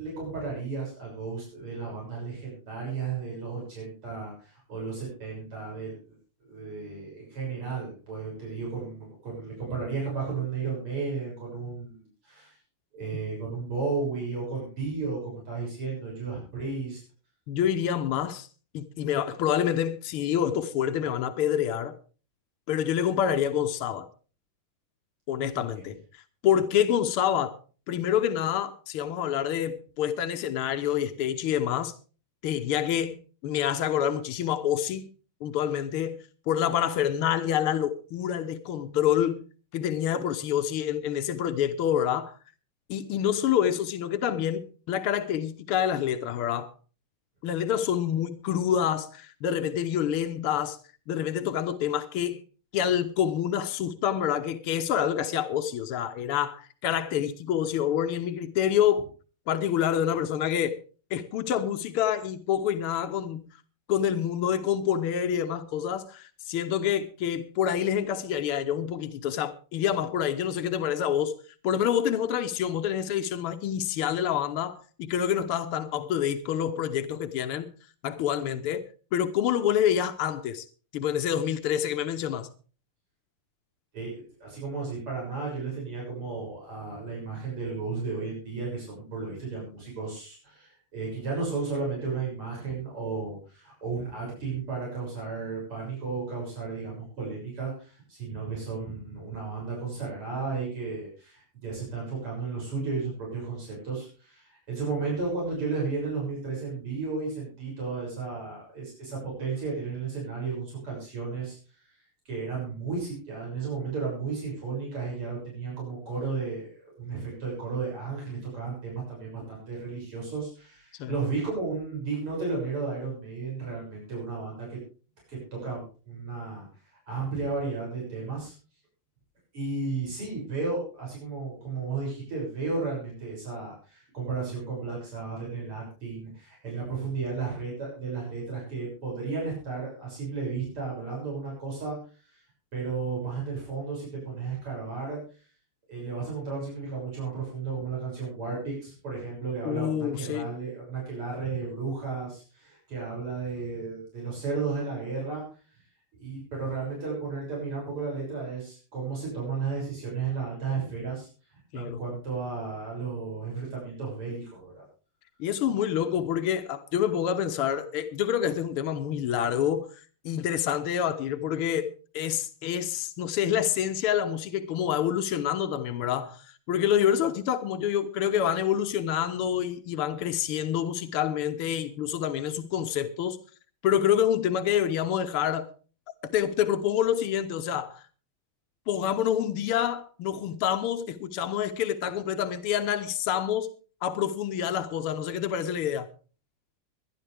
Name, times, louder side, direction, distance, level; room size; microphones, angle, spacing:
voice 1, 0.0-6.0 6.4-12.6 12.9-17.0 25.6-25.9 83.9-111.6 112.3-116.7 117.0-124.8 125.3-126.7 127.1-128.5 129.5-142.0 142.3-142.4 142.7-145.2 145.9-155.4 156.2-161.3 161.7-164.8, right 4 dB, 85° right, 7.7 m, -33 dB
voice 2, 17.5-18.5 18.7-22.0 22.7-24.1 25.3-25.9 26.4-27.6 27.9-31.9 32.4-33.2 33.4-35.1 35.4-36.2 36.5-39.4 39.7-42.3 42.9-46.7 47.4-50.8 51.1-52.4 52.7-59.1 59.5-60.8 61.1-63.4 63.9-71.3 71.6-77.7 78.0-78.8 79.1-80.7 80.9-82.5 121.0-121.1 149.7-150.5 161.7-162.0 165.4-169.9 170.3-171.9 172.1-183.4 183.8-185.7 186.3-188.0 188.9-193.7 194.0-196.1, left 10 dB, 85° left, 1.9 m, -27 dB
22.0 x 11.0 x 3.4 m
omnidirectional pair, 2.4 m